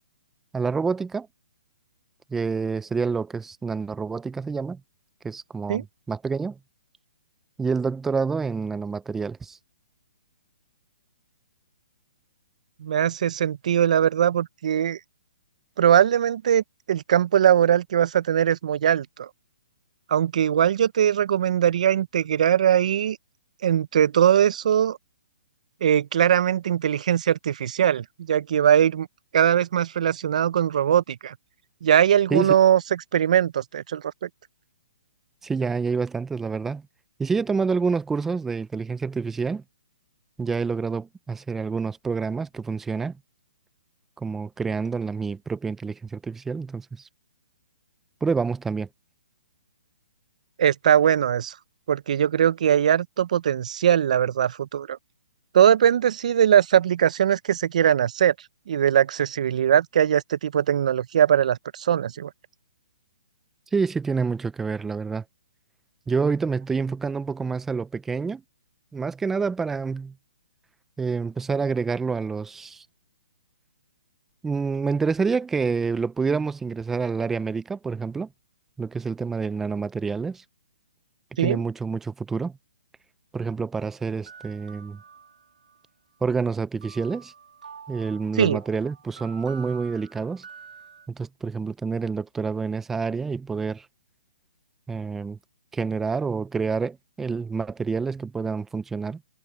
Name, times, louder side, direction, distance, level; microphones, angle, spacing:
voice 1, 0.5-1.3 2.3-4.8 5.2-6.6 7.6-9.6 32.3-32.6 35.4-36.9 37.2-39.6 40.4-43.2 44.2-47.1 48.2-48.9 63.7-65.2 66.1-68.4 68.9-70.1 71.0-72.9 74.4-78.3 78.8-80.4 81.4-82.6 83.3-85.0 86.2-87.3 87.9-90.4 91.1-93.9 94.9-95.4 95.7-99.2, right 5 dB, 5° right, 0.5 m, -27 dB
voice 2, 12.8-15.0 15.8-19.3 20.1-23.2 23.6-25.0 25.8-29.1 29.3-31.3 31.8-32.8 33.1-34.3 50.6-51.5 51.9-55.0 55.5-58.3 58.7-62.3 81.4-81.6 88.4-88.6, right 9 dB, 55° right, 0.6 m, -21 dB
sound 1, 84.0-85.8 86.8-91.1, right 6 dB, 80° right, 1.9 m, -47 dB
hypercardioid pair, 155°, 5 cm